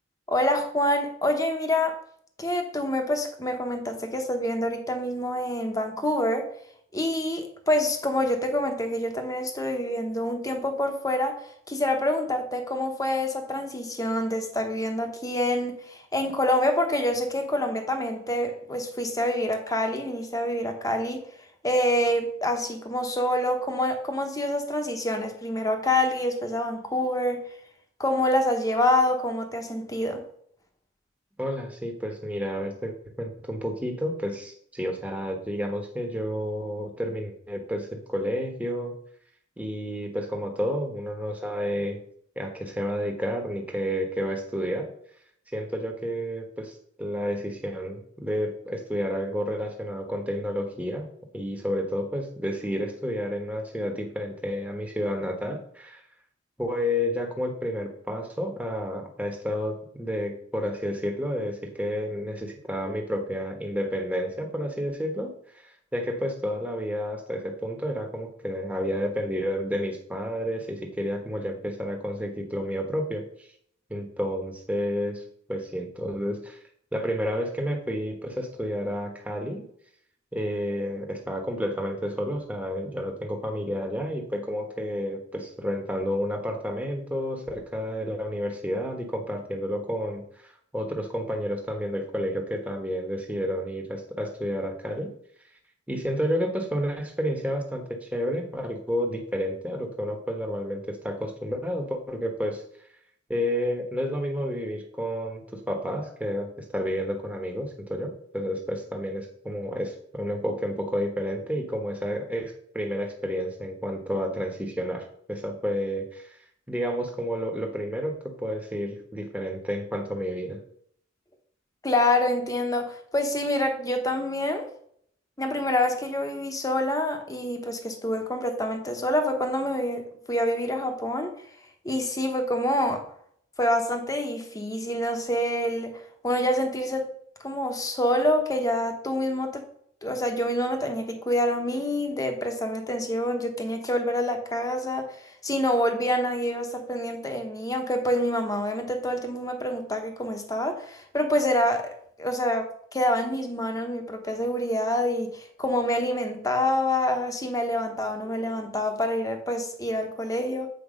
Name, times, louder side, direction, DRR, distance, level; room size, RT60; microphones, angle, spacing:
voice 1, 0.3-2.0 2.4-6.5 6.9-21.2 21.6-27.4 28.0-30.2 121.8-124.7 125.4-131.3 131.8-133.0 133.6-137.1 137.4-139.6 140.0-145.1 145.4-151.9 152.2-160.7, left 1 dB, 20° left, 5 dB, 1.1 m, -26 dB
voice 2, 31.4-38.9 39.6-42.0 42.4-44.9 45.5-51.1 51.3-56.0 56.6-65.6 65.9-73.2 73.9-75.2 75.5-76.6 76.9-79.6 80.3-95.1 95.9-102.6 103.3-116.4 116.7-120.6, equal, 5° right, 2 dB, 1.3 m, -30 dB
8.2 x 4.8 x 5.1 m, 0.65 s
head